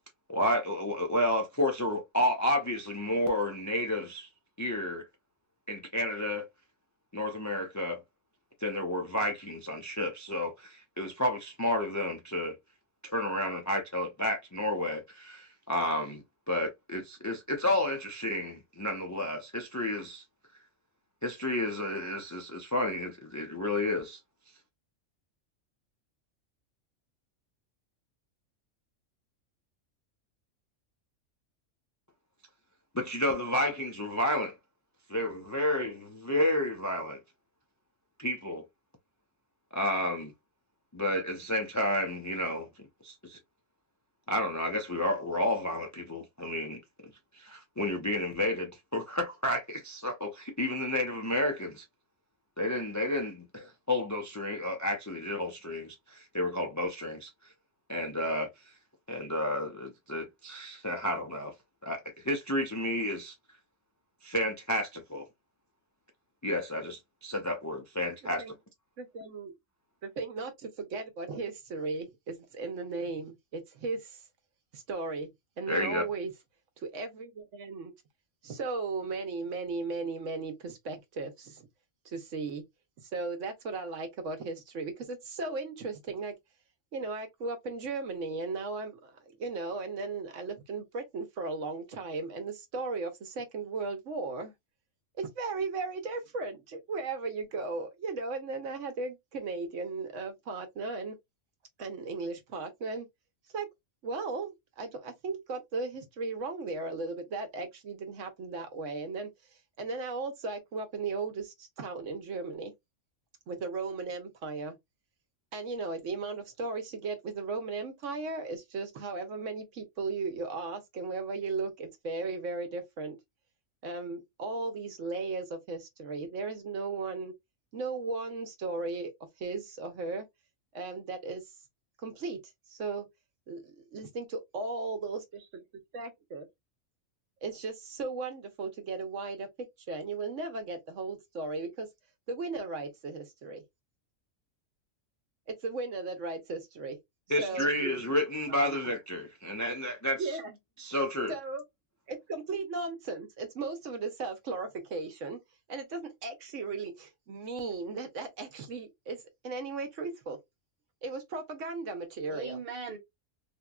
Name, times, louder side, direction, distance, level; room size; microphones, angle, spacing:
voice 1, 0.3-4.3 4.6-5.1 5.7-6.5 7.1-8.0 8.6-12.6 13.0-20.2 21.2-24.2 32.9-34.5 35.1-37.2 38.2-38.6 39.7-40.3 40.9-42.7 43.0-43.4 44.3-46.8 47.3-51.8 52.6-57.3 57.9-58.5 59.1-61.5 61.8-63.3 64.2-65.3 66.4-68.4 75.7-76.1 147.3-150.4 150.8-151.3, left 1 dB, 30° left, 0.3 m, -31 dB
voice 2, 69.0-69.5 70.0-74.2 74.7-75.3 75.6-76.3 76.8-77.9 78.4-81.6 82.0-82.6 83.1-86.3 86.9-94.5 95.2-101.2 101.8-103.1 103.5-103.7 104.0-109.3 109.8-112.7 113.5-114.8 115.5-123.2 123.8-127.3 127.7-129.1 129.4-130.3 130.7-131.4 132.0-132.4 132.7-133.1 133.5-134.2 134.5-135.4 135.9-136.5 137.4-139.5 139.9-141.9 142.3-143.6 145.5-147.0 147.4-147.7 150.2-150.5 151.3-151.6 152.1-155.4 155.7-159.2 159.4-160.4 161.0-162.6, right 3 dB, 70° right, 1.2 m, -36 dB
voice 3, 147.4-148.2 148.5-148.8 162.3-163.0, right 3 dB, 50° right, 1.1 m, -41 dB
3.5 x 2.7 x 2.3 m
omnidirectional pair, 1.3 m